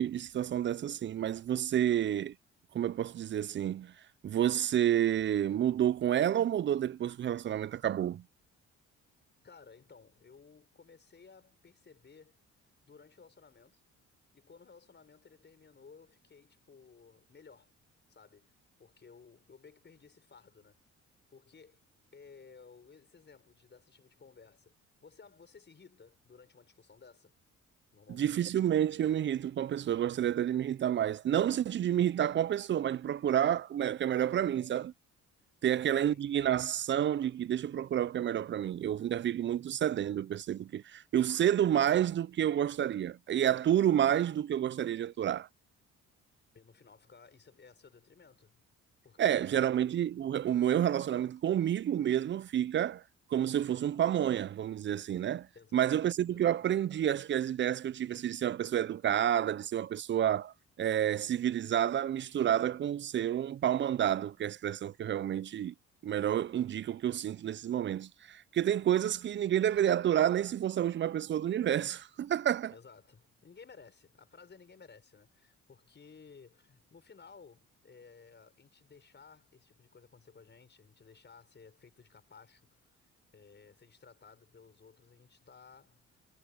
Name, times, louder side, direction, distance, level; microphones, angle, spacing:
voice 1, 0.0-2.3 2.7-3.9 4.2-8.2 28.1-34.9 35.6-45.5 49.2-53.0 53.3-55.5 55.7-65.7 66.0-72.7, right 10 dB, 40° right, 0.4 m, -29 dB
voice 2, 9.4-12.4 12.9-13.8 14.3-17.7 18.1-18.5 18.8-20.8 21.3-21.8 22.1-24.7 25.0-27.3 27.9-28.5 35.7-36.3 46.5-48.6 49.0-50.0 55.5-56.6 64.9-65.0 72.7-83.0 83.3-86.1, left 5 dB, 35° left, 5.8 m, -57 dB
cardioid pair, 90°, 30 cm